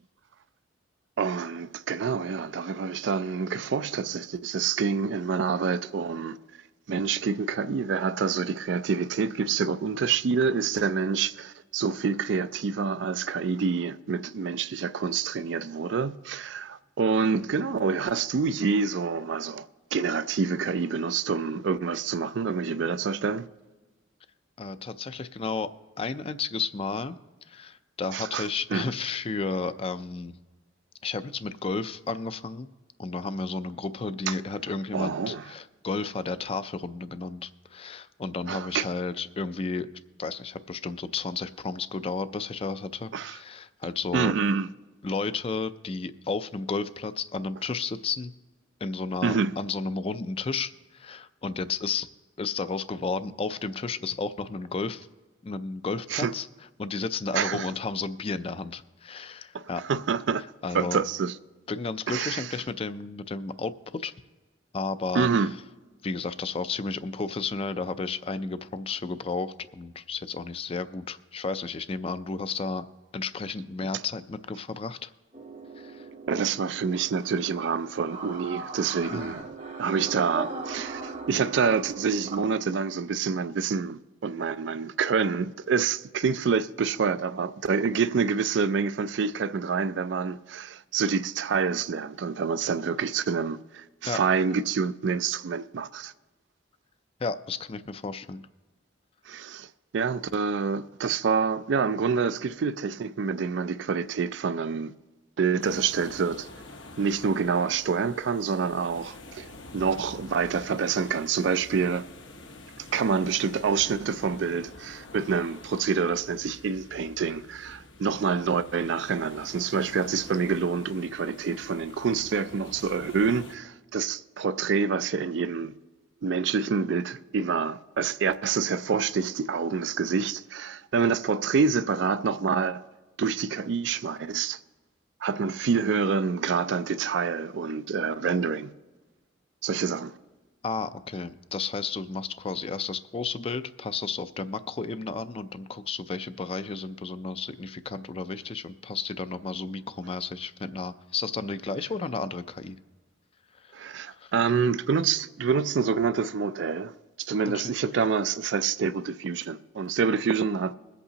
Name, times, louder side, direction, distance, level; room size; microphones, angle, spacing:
voice 1, 1.2-6.4 6.9-23.5 28.1-28.4 28.7-28.8 34.3-34.4 34.9-35.4 38.5-38.9 43.1-43.4 44.1-44.7 49.2-49.6 56.1-56.3 57.3-57.7 59.5-59.6 59.9-60.4 60.7-61.3 62.1-62.5 65.1-65.5 76.3-79.5 79.8-96.1 99.3-99.7 99.9-104.9 105.4-106.5 107.0-112.1 112.8-125.7 126.2-132.8 133.2-134.6 135.2-138.7 139.6-140.1 153.7-156.9 157.2-160.7, right 5 dB, 70° right, 0.4 m, -27 dB
voice 2, 24.6-25.7 26.0-27.2 27.5-30.3 31.0-32.7 33.0-39.9 40.2-44.3 45.0-48.3 48.8-52.1 52.4-55.1 55.4-56.5 56.8-59.8 60.6-61.0 61.7-64.1 64.7-65.3 66.0-72.9 73.1-75.1 75.8-76.1 79.1-79.4 94.1-94.2 97.2-98.5 140.6-152.8 153.5-154.3 157.5-157.7, left 4 dB, 30° left, 0.4 m, -32 dB
sound 1, 75.3-82.4, right 3 dB, 40° right, 0.9 m, -39 dB
sound 2, 105.6-123.6, left 2 dB, 85° left, 1.1 m, -47 dB
22.0 x 8.2 x 2.9 m
head